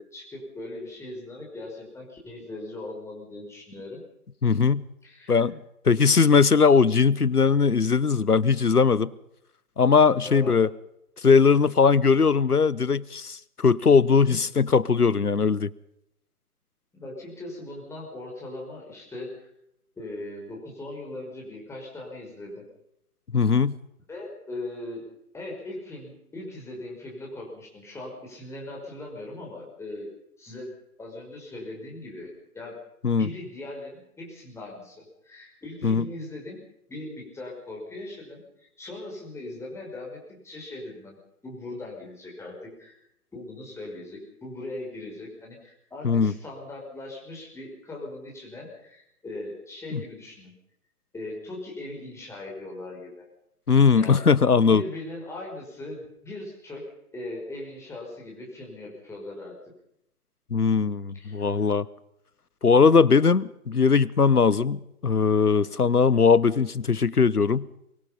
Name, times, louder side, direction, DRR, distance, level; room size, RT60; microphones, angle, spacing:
voice 1, 0.0-4.0 5.0-5.4 10.2-10.6 14.3-14.4 16.9-19.4 20.0-22.7 24.1-25.0 25.3-30.1 30.4-32.8 33.1-36.6 36.9-42.9 43.3-50.5 51.1-53.2 54.0-54.3 54.7-56.9 57.1-59.6 61.1-61.7, left 2 dB, 5° left, -2 dB, 5.3 m, -39 dB
voice 2, 4.4-4.9 5.3-5.6 5.8-9.1 9.8-10.7 11.2-15.7 23.3-23.8 33.0-33.3 35.8-36.0 46.0-46.3 49.9-50.0 53.7-54.8 60.5-61.9 62.6-67.7, left 5 dB, 85° left, 22 dB, 0.9 m, -20 dB
23.5 x 19.5 x 5.7 m, 0.79 s
figure-of-eight pair, 130°, 45 cm